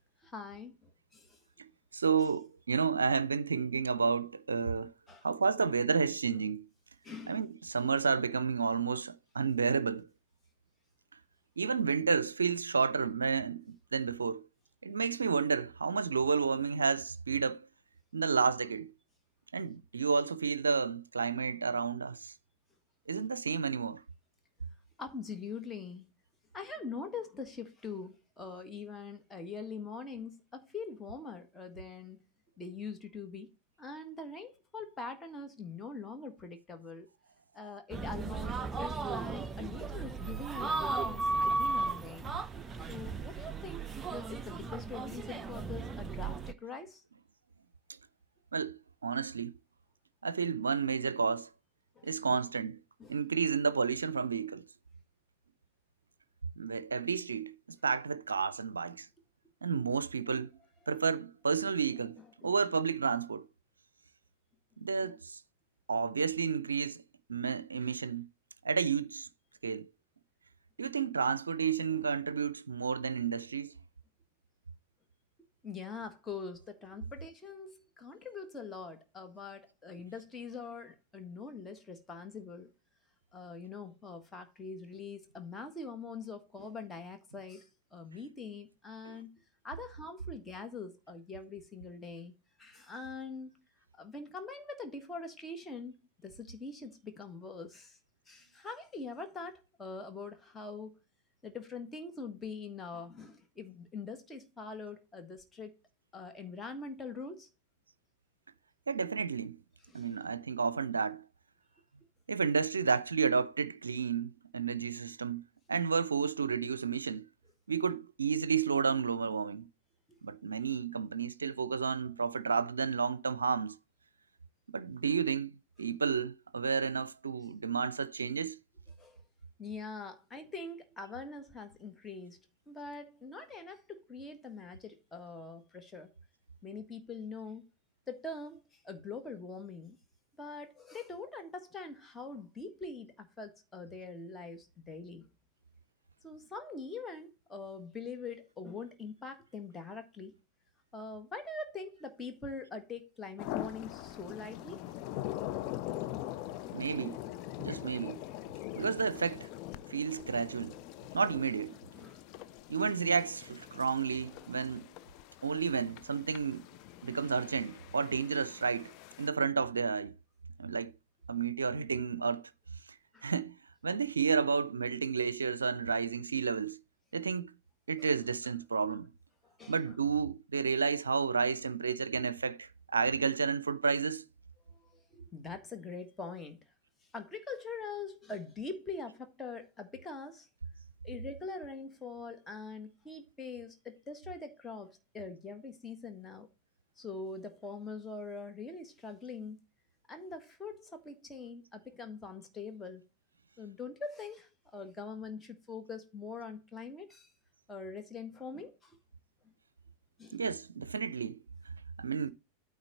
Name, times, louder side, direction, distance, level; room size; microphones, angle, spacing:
voice 1, 0.2-1.4 5.1-5.2 5.6-5.7 7.0-7.4 25.0-26.1 26.5-32.2 32.6-33.5 33.8-37.1 37.5-42.3 42.9-43.8 44.1-47.0 51.9-52.4 53.0-53.2 62.2-62.5 65.0-65.2 75.6-82.7 83.3-87.6 87.9-89.4 89.6-92.3 92.6-93.6 94.0-98.0 98.3-100.9 101.4-105.8 106.1-107.5 109.9-110.2 129.0-129.2 129.6-132.4 132.7-136.1 136.6-137.6 138.1-140.0 140.4-145.3 146.2-150.3 150.9-154.8 161.9-162.2 164.4-164.5 173.1-173.3 178.0-178.1 179.4-180.0 184.8-186.6 187.1-190.5 191.0-196.5 197.0-199.6 200.1-203.1 203.6-207.3 207.7-209.0 210.2-210.4, left 4 dB, 15° left, 1.5 m, -43 dB
voice 2, 1.6-4.9 5.2-6.7 7.3-10.1 11.6-13.7 13.9-14.5 14.8-17.7 18.1-18.9 19.5-22.3 23.1-24.0 48.5-49.5 50.2-51.5 52.0-52.8 53.1-54.6 56.6-57.6 57.8-59.1 59.6-60.6 60.9-63.5 64.8-65.4 65.9-67.0 67.3-68.3 68.6-69.3 69.6-69.9 70.8-73.7 89.1-89.2 108.9-109.6 109.9-111.2 112.3-115.4 115.7-117.2 117.7-119.7 120.2-123.7 124.7-125.5 125.8-128.6 156.7-157.3 157.6-158.2 158.8-159.5 159.9-160.8 161.1-161.8 162.7-164.9 165.4-166.7 167.0-170.1 170.6-170.9 171.3-172.4 173.2-173.5 173.8-176.8 177.1-177.5 177.9-179.1 179.7-184.2 210.3-211.4 212.0-212.3, right 5 dB, 75° right, 0.5 m, -31 dB
sound 1, 37.9-46.5, right 3 dB, 20° right, 0.5 m, -35 dB
sound 2, 153.4-169.3, left 15 dB, 45° left, 0.5 m, -43 dB
8.8 x 3.6 x 6.5 m
figure-of-eight pair, 90°, 0 cm